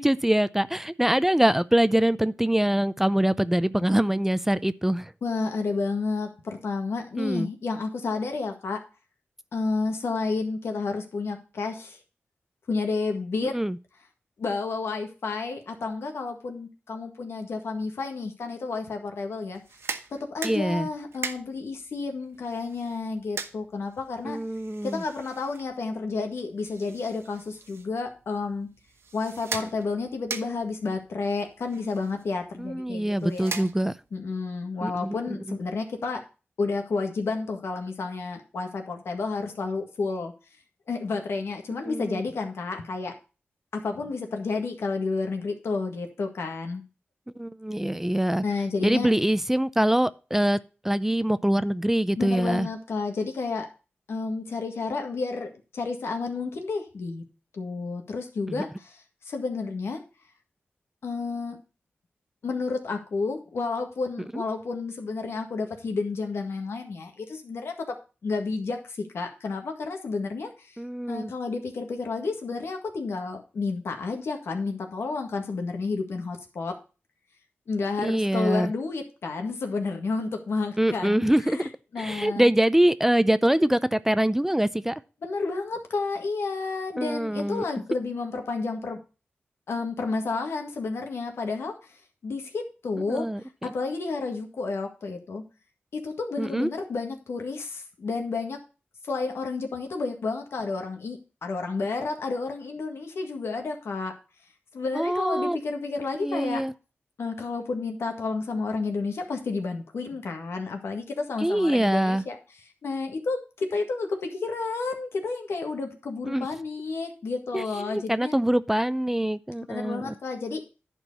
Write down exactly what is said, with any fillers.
Lucu sih ya, Kak. Nah, ada nggak pelajaran penting yang kamu dapat dari pengalaman nyasar itu? Wah, ada banget. Pertama Mmm. nih, yang aku sadar ya, Kak, eee, selain kita harus punya cash, punya debit, Mhm. bawa WiFi, atau enggak kalaupun kamu punya Java MiFi nih, kan itu WiFi portable ya, tetep aja, Iya. eee, beli eSIM kayaknya gitu. Kenapa? Karena kita Mmm. nggak pernah tahu nih apa yang terjadi. Bisa jadi ada kasus juga, mmm, WiFi portable-nya tiba-tiba habis baterai, kan bisa banget ya terjadi Mmm, kayak iya gitu betul ya. juga. Mhm, Mhm walaupun mhm. sebenarnya kita udah kewajiban tuh kalau misalnya WiFi portable harus selalu full, eh, baterainya. Cuman bisa jadi Mmm. kan, Kak, kayak apapun bisa terjadi kalau di luar negeri tuh, gitu kan. Mmm, iya iya. Nah, Jadi beli jadinya eSIM kalau, eee, lagi mau ke luar negeri gitu Bener ya? banget, Kak. Jadi kayak, mmm, cari cara biar cari seaman mungkin deh, gitu. Terus juga sebenarnya, eee, menurut aku, walaupun Mhm. walaupun sebenarnya aku dapat hidden gem dan lain-lain ya, itu sebenarnya tetap nggak bijak sih, Kak. Kenapa? Karena sebenarnya, eee, Mmm. kalau dipikir-pikir lagi sebenarnya aku tinggal minta aja kan, minta tolong kan sebenarnya hidupin hotspot. Nggak harus keluar Iya. duit kan sebenarnya untuk Mhm. makan. Dan Nah jadi, eee, jadwalnya juga keteteran juga nggak sih, Kak? Bener banget, Kak, iya. Dan itu Mmm. lag lebih memperpanjang per mmm, permasalahan sebenarnya. Padahal di situ, Heeh, oke. apalagi di Harajuku ya waktu itu, itu tuh Mhm. bener-bener banyak turis dan banyak selain orang Jepang itu banyak banget, Kak, ada orang i ada orang barat, ada orang Indonesia juga ada, Kak. Sebenarnya kalau Oh, dipikir-pikir lagi iya kayak, iya. eee, kalaupun minta tolong sama orang Indonesia pasti dibantuin kan, apalagi kita sama-sama orang Iya. Indonesia. Nah, itu kita itu nggak kepikiran, kita yang kayak udah keburu Mmm. panik gitu loh. Karena Jadinya keburu panik, Bener banget, heeh. Kak. Jadi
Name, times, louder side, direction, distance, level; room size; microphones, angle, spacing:
voice 1, 0.0-5.1 7.2-7.5 13.4-13.8 20.4-20.9 24.2-25.0 32.6-33.9 34.8-35.2 41.9-42.2 47.4-48.4 48.8-50.6 50.8-52.7 58.5-58.6 64.3-64.4 70.8-71.3 78.0-78.7 80.8-81.6 82.0-85.0 87.0-87.6 93.1-93.4 96.4-96.7 104.9-105.6 106.2-106.7 111.4-112.2 116.3-116.5 117.5-120.1, right 1 dB, 10° right, 0.5 m, -24 dB
voice 2, 5.2-8.8 9.5-12.0 12.7-13.5 14.4-19.6 20.1-24.4 24.8-28.7 29.1-33.6 34.1-36.2 36.6-40.3 40.9-43.1 43.7-46.8 48.4-49.1 52.2-53.7 54.1-57.2 57.5-59.0 59.3-60.0 61.0-61.6 62.4-68.0 68.2-70.8 71.1-76.8 77.7-82.5 85.2-89.0 89.7-92.0 92.2-93.3 93.6-95.4 95.9-98.6 99.0-104.1 104.7-106.6 107.2-112.4 112.8-118.4 119.7-120.6, left 4 dB, 90° left, 1.8 m, -31 dB
sound 1, 19.5-34.2, right 5 dB, 85° right, 1.0 m, -41 dB
11.0 x 4.6 x 5.4 m
wide cardioid pair, 75°, 4 cm